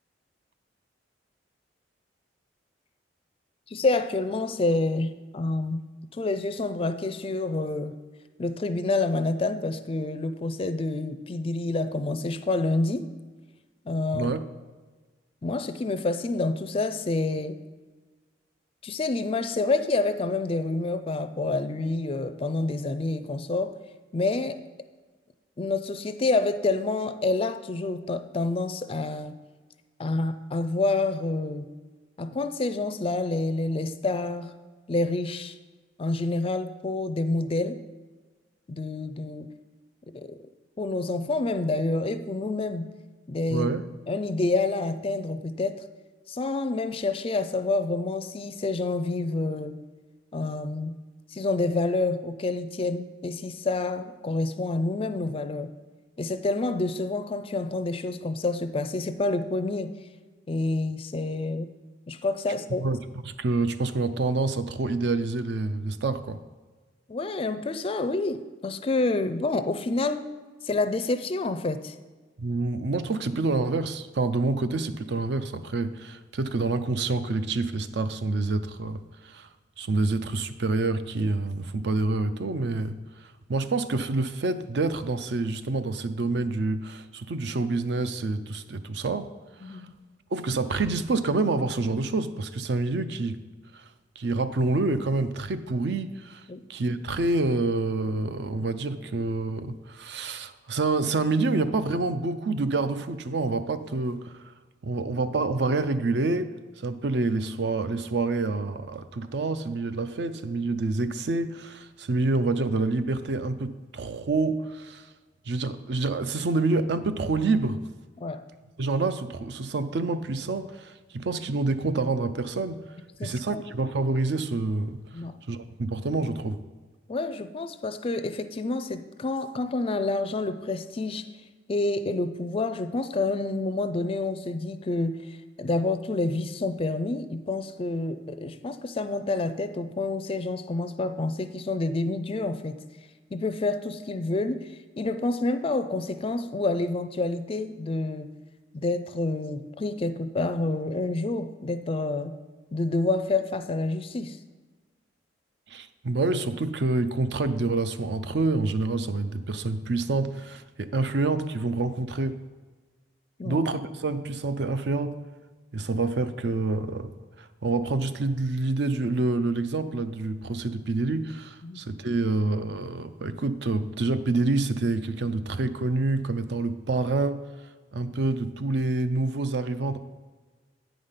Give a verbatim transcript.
Tu sais, actuellement, c'est, euh, tous les yeux sont braqués sur euh, le tribunal à Manhattan parce que le procès de P. Diddy il a commencé, je crois, lundi. Euh, Ouais. Moi, ce qui me fascine dans tout ça, c'est, tu sais, l'image. C'est vrai qu'il y avait quand même des rumeurs par rapport à lui euh, pendant des années et qu'on sort, mais notre société avait tellement, elle a toujours ten- tendance à à avoir, euh, à prendre ces gens-là, les, les, les stars, les riches en général, pour des modèles de, de, euh, pour nos enfants même d'ailleurs, et pour nous-mêmes, des, Ouais. un idéal à atteindre peut-être, sans même chercher à savoir vraiment si ces gens vivent, euh, euh, s'ils ont des valeurs auxquelles ils tiennent et si ça correspond à nous-mêmes, nos valeurs. Et c'est tellement décevant quand tu entends des choses comme ça se passer. C'est pas le premier. Et c'est, je crois que ça, c'est, Ouais, tu penses que, tu penses qu'on a tendance à trop idéaliser les, les stars, quoi. ouais, un peu ça, oui. Parce que, bon, au final, c'est la déception, en fait. Moi, je trouve que c'est plutôt l'inverse. Enfin, de mon côté, c'est plutôt l'inverse. Après, peut-être que dans l'inconscient collectif, les stars sont des êtres, euh, sont des êtres supérieurs qui euh, ne font pas d'erreur et tout. Mais moi, je pense que f- le fait d'être dans ces, justement dans ces domaines du, surtout du show business et tout, et tout ça, je trouve que ça prédispose quand même à avoir ce genre de choses. Parce que c'est un milieu qui, qui, rappelons-le, est quand même très pourri, qui est très, euh, on va dire que c'est un, c'est un milieu où il n'y a pas vraiment beaucoup de garde-fous, tu vois. On va pas te, on va, on va pas, on va rien réguler. C'est un peu les, les, soi- les soirées à, à tout le temps. C'est le milieu de la fête, c'est le milieu des excès, c'est le milieu, on va dire, de la liberté un peu trop. Je veux dire, je veux dire, ce sont des milieux un peu trop libres. Ouais, Ces gens-là se, trou- se sentent tellement puissants qu'ils pensent qu'ils n'ont des comptes à rendre à personne. Et c'est c'est ça. ça qui va favoriser ce, Non. ce genre de comportement, je trouve. Ouais, je pense parce que effectivement, c'est quand, quand on a l'argent, le prestige et, et le pouvoir, je pense qu'à un moment donné, on se dit que d'abord tous les vices sont permis. Ils pensent que, euh, je pense que ça monte à la tête au point où ces gens commencent pas à penser qu'ils sont des demi-dieux en fait. Ils peuvent faire tout ce qu'ils veulent. Ils ne pensent même pas aux conséquences ou à l'éventualité de d'être euh, pris quelque part euh, un jour, d'être euh, de devoir faire face à la justice. Bah oui, surtout qu'ils contractent des relations entre eux. En général, ça va être des personnes puissantes et influentes qui vont rencontrer Ouais. d'autres personnes puissantes et influentes. Et ça va faire que... euh, on va prendre juste l'idée, du, le- le- l'exemple là, du procès de P. Diddy. C'était... euh, bah, écoute, euh, déjà P. Diddy, c'était quelqu'un de très connu comme étant le parrain un peu de tous les nouveaux arrivants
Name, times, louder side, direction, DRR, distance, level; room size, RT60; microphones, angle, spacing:
voice 1, 3.7-5.8 6.1-8.0 8.4-13.1 13.9-14.3 15.4-17.6 18.8-23.8 24.1-24.6 25.6-29.4 30.0-31.7 32.2-34.5 34.9-35.5 36.0-37.8 38.7-39.5 40.1-40.3 40.8-42.9 43.3-43.7 44.1-45.8 46.3-49.8 50.3-50.9 51.3-55.7 56.2-59.9 60.5-61.7 62.1-62.9 67.1-70.3 70.6-71.9 89.6-90.0 96.5-96.6 118.2-118.4 123.2-123.6 125.1-125.4 127.1-131.3 131.7-142.8 143.3-144.7 145.0-148.3 148.7-152.3 152.7-154.4 163.4-163.6 171.6-171.8, left 2 dB, 30° left, 11 dB, 0.4 m, -28 dB
voice 2, 43.5-43.8 62.8-66.4 72.4-79.5 79.8-82.9 83.5-89.3 89.6-89.8 90.3-93.4 93.7-93.8 94.2-96.4 96.7-104.4 104.8-106.5 106.8-115.1 115.5-117.8 118.8-122.8 123.2-125.0 125.5-126.6 155.7-162.4 163.4-165.3 165.7-167.1 167.4-177.5 177.9-180.0, right 3 dB, 65° right, 12 dB, 0.5 m, -27 dB
8.9 x 5.1 x 5.6 m, 1.3 s
head